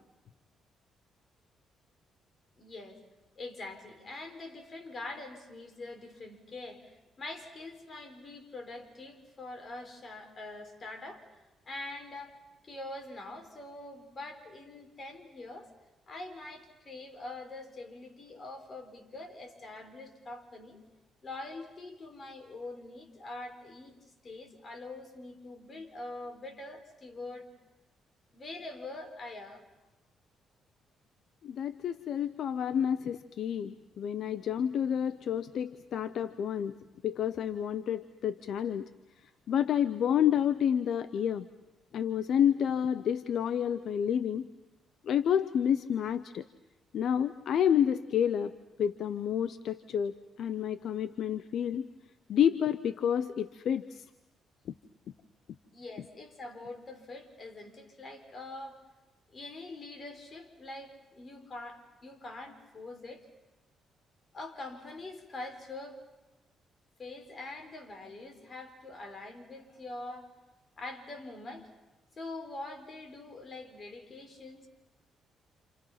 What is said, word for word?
Yes, exactly. And the different gardens needs a different care. My skills might be productive for a, sha- a startup and uh, chaos now. So, but in ten years, I might crave uh, the stability of a bigger established company. Loyalty to my own needs at each stage allows me to build a better steward wherever I am. That's a self awareness is key. When I jumped to the joystick startup once because I wanted the challenge, but I burned out in the year. I wasn't uh, disloyal by leaving, I was mismatched. Now I am in the scale up with the more structure, and my commitment feels deeper because it fits. Yes, it's about the fit, isn't it? Like uh, any leadership, like you can't you can't force it. A company's culture, phase, and the values have to align with your at the moment. So what they do, like dedications,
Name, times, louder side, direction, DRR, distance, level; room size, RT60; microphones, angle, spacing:
voice 1, 2.6-3.1 3.4-11.3 11.7-12.4 12.6-15.7 16.1-20.8 21.2-27.5 28.3-29.7 55.7-58.8 59.3-63.3 64.3-66.0 67.0-70.3 70.8-71.7 72.2-74.7, left 2 dB, 40° left, 6 dB, 4.6 m, -44 dB
voice 2, 31.4-36.7 37.0-38.9 39.5-41.5 41.9-44.5 45.1-46.4 46.9-48.5 48.8-51.9 52.3-53.8, left 9 dB, 65° left, 13 dB, 0.8 m, -29 dB
29.0 x 28.5 x 5.8 m, 1.1 s
cardioid pair, 90°, 0 cm